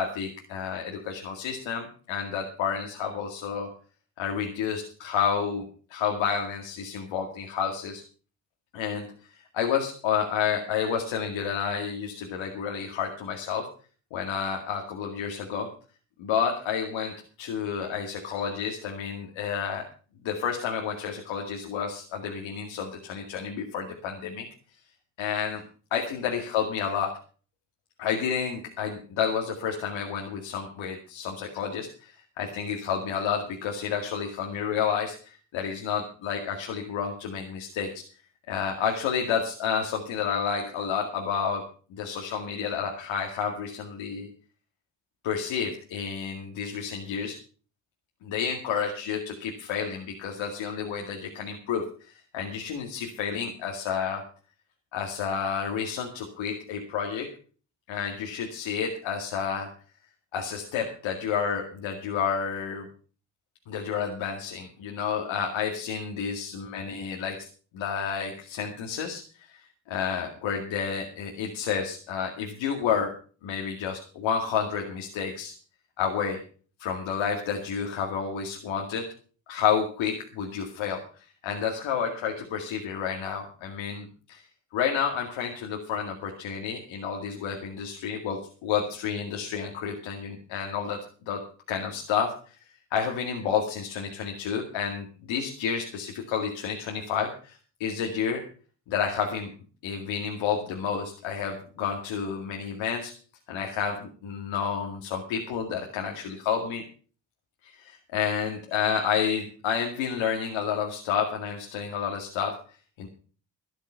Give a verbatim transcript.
uh, educational system, and that parents have also uh, reduced how how violence is involved in houses. And I was uh, I, I was telling you that I used to be like really hard to myself when uh, a couple of years ago, but I went to a psychologist. I mean, uh, the first time I went to a psychologist was at the beginnings of the twenty twenty before the pandemic, and I think that it helped me a lot. I didn't. I That was the first time I went with some with some psychologist. I think it helped me a lot because it actually helped me realize that it's not like actually wrong to make mistakes. Uh, actually, that's uh, something that I like a lot about the social media that I have recently perceived in these recent years. They encourage you to keep failing because that's the only way that you can improve, and you shouldn't see failing as a as a reason to quit a project, and you should see it as a as a step that you are that you are that you're advancing. You know, uh, I've seen these many like like sentences uh, where the it says uh, if you were maybe just one hundred mistakes away from the life that you have always wanted, how quick would you fail? And that's how I try to perceive it right now. I mean, right now I'm trying to look for an opportunity in all this web industry, well, web three industry and crypto and, you- and all that, that kind of stuff. I have been involved since twenty twenty-two, and this year, specifically twenty twenty-five, is the year that I have been, been involved the most. I have gone to many events, and I have known some people that can actually help me. And uh, I I have been learning a lot of stuff, and I'm studying a lot of stuff in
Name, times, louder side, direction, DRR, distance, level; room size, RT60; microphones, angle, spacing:
voice 1, 0.0-3.7 4.2-5.7 5.9-8.0 8.7-13.7 14.1-15.7 16.2-19.9 20.2-24.5 25.2-25.6 25.9-27.2 28.0-38.0 38.5-44.3 45.2-47.4 48.2-54.2 54.9-57.3 57.9-59.7 60.3-62.9 63.7-67.5 67.7-73.2 73.4-75.6 76.0-76.4 76.8-79.1 79.5-84.5 84.7-92.6 92.9-98.5 98.9-99.5 99.8-103.1 103.5-106.8 107.6-113.1, left 7 dB, 85° left, 2 dB, 2.2 m, -30 dB
13.5 x 11.0 x 5.6 m, 0.40 s
supercardioid pair, 50°, 46 cm